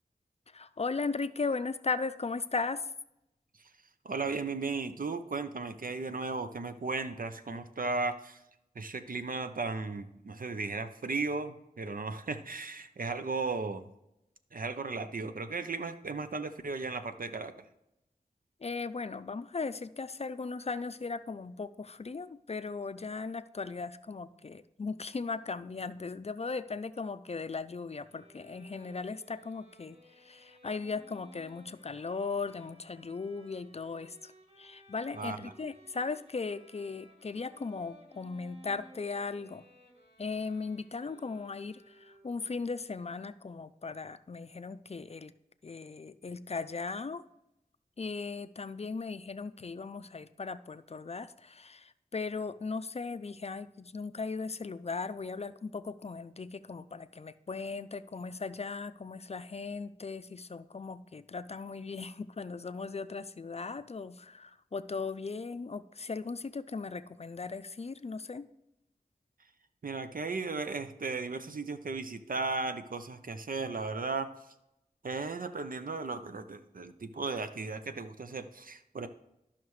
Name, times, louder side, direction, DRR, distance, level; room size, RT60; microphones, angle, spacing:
voice 1, 0.5-2.8 18.6-30.0 30.2-34.3 34.6-39.6 40.2-45.3 45.6-47.2 48.0-68.5, left 4 dB, 45° left, 13 dB, 0.4 m, -37 dB
voice 2, 4.0-8.4 8.8-13.8 14.5-17.5 35.1-35.5 69.8-74.3 75.0-79.1, right 3 dB, 65° right, 9 dB, 0.7 m, -35 dB
Bowed string instrument, 28.0-42.6, equal, 40° right, 1.6 m, -59 dB
12.5 x 5.8 x 3.2 m, 0.85 s
wide cardioid pair, 45°, 16 cm